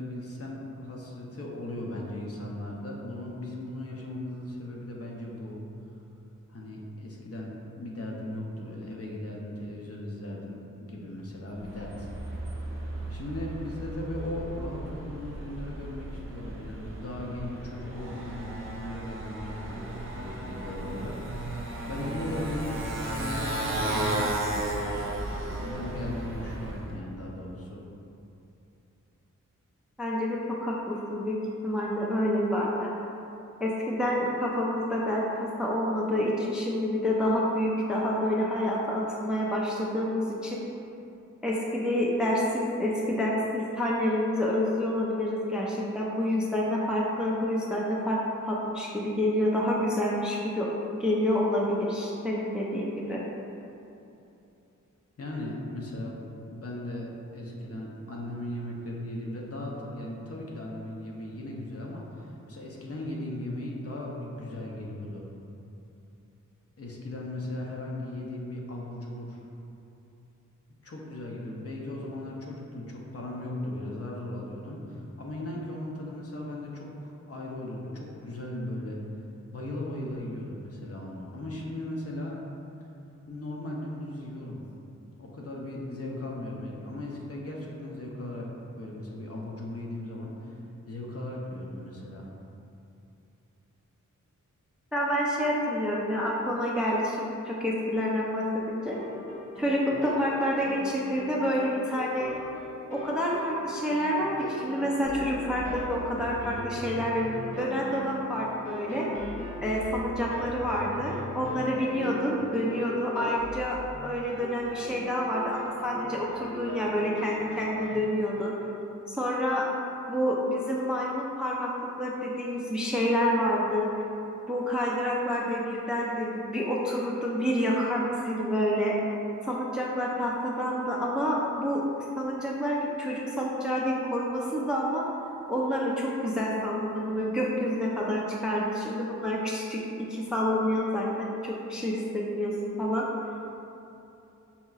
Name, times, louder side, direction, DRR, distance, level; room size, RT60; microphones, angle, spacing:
voice 1, 0.0-5.6 6.5-12.1 13.1-21.2 21.5-21.6 21.9-24.6 25.3-27.8 55.2-65.3 66.8-69.4 70.8-79.0 79.5-82.4 83.3-84.6 85.2-88.5 88.8-90.6 90.9-92.3, left 1 dB, 50° left, -3 dB, 0.6 m, -37 dB
Motorcycle, 11.6-26.9, right 1 dB, 40° right, 0.6 m, -34 dB
voice 2, 30.0-31.4 31.6-32.9 33.6-40.6 41.4-48.2 48.5-50.7 51.0-53.2 94.9-99.0 99.6-102.3 102.9-107.3 107.6-109.1 109.6-118.5 119.1-119.7 120.1-121.7 122.0-123.9 124.5-129.0 129.4-131.8 132.2-135.0 135.5-143.1, equal, 5° right, -4 dB, 0.4 m, -28 dB
sound 1, 98.8-118.0, equal, 25° left, 1.0 m, -40 dB
sound 2, 105.0-113.6, equal, 70° left, 1.2 m, -41 dB
5.5 x 2.8 x 2.3 m, 2.8 s
wide cardioid pair, 100°, 31 cm